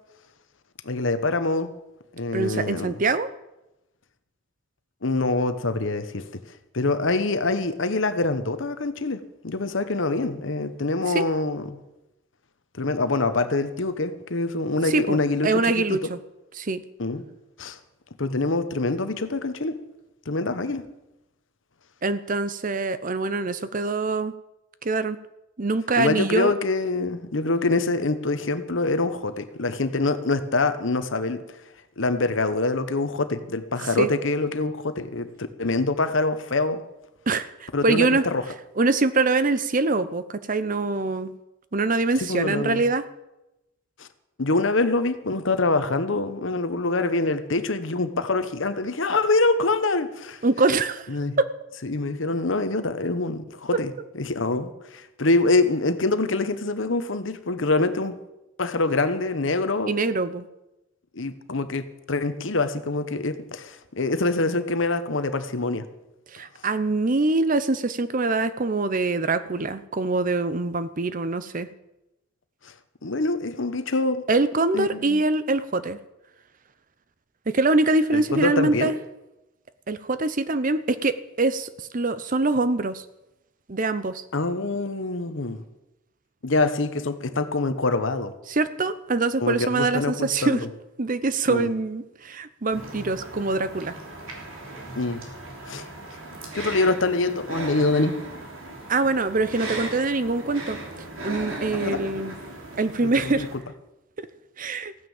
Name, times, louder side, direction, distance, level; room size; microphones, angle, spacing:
voice 1, 0.8-1.7 2.1-3.0 5.0-6.3 6.7-11.8 12.7-16.0 17.0-17.2 17.6-17.8 18.2-19.8 20.3-20.8 26.0-31.4 32.0-35.3 35.6-36.8 37.7-38.4 42.2-42.8 44.0-44.1 44.4-50.4 51.1-51.3 51.8-53.9 54.2-58.2 58.6-59.9 61.1-65.9 73.0-74.2 74.7-75.2 78.1-78.9 84.3-85.6 86.4-88.3 89.4-90.6 91.5-91.7 95.0-95.2 95.7-95.8 96.5-98.1 101.8-102.1 103.0-103.5, left 3 dB, 65° left, 1.1 m, -25 dB
voice 2, 2.3-3.3 11.1-11.2 14.8-15.2 15.4-16.2 16.5-16.8 22.0-24.3 24.8-25.2 25.6-26.5 34.0-34.1 37.3-38.2 38.8-41.3 41.7-43.0 50.4-51.1 51.4-51.5 59.9-60.4 66.3-71.7 74.3-76.0 77.5-79.0 79.9-83.0 83.7-84.2 88.5-90.6 91.0-93.9 98.9-100.8 101.2-102.3 102.8-103.5 104.2-104.3 104.6-104.9, right 3 dB, 40° right, 0.7 m, -24 dB
sound 1, 92.7-103.6, right 2 dB, 85° right, 3.4 m, -37 dB
15.0 x 9.6 x 7.2 m
head